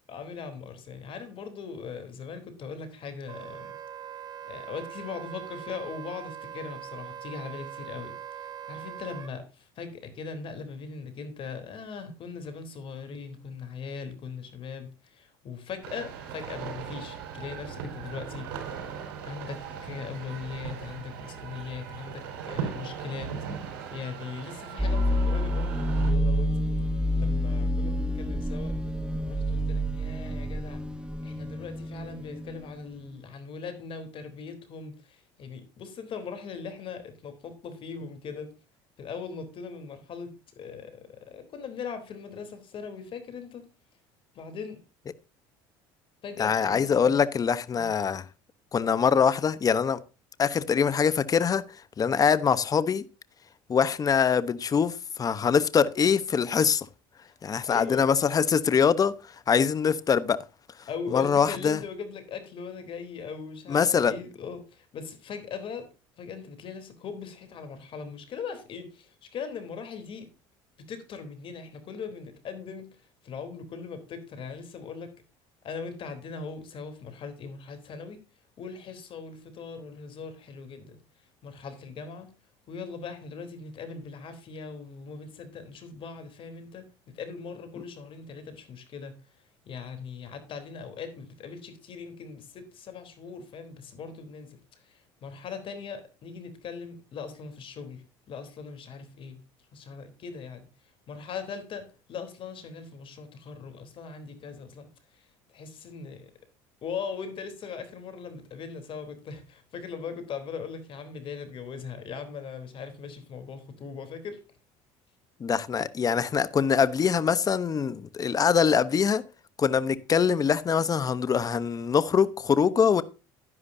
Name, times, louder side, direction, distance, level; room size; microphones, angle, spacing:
voice 1, 0.1-3.7 4.4-23.3 23.6-26.6 27.2-28.8 29.2-30.8 31.2-38.5 39.0-43.6 44.3-44.8 46.2-47.1 47.7-47.9 57.2-58.0 60.9-65.9 66.2-70.3 70.9-75.1 75.6-78.2 78.6-81.0 81.4-82.3 82.7-86.9 87.1-89.1 89.6-99.4 99.7-100.6 101.1-106.3 106.8-114.4, left 5 dB, 50° left, 3.6 m, -40 dB
Wind instrument woodwind instrument, 3.3-9.3, right 9 dB, 40° right, 1.5 m, -41 dB
sound 1, 15.8-26.1, right 7 dB, 80° right, 5.0 m, -38 dB
sound 2, 24.8-32.7, equal, 10° right, 1.1 m, -28 dB
voice 2, 46.4-48.2 48.7-50.0 50.4-51.6 52.0-53.0 53.7-56.8 57.4-59.1 59.5-60.4 61.1-61.8 63.7-64.2 115.4-119.2 119.6-123.0, left 6 dB, 35° left, 1.0 m, -23 dB
11.5 x 11.0 x 2.7 m
supercardioid pair, 90°, 11 cm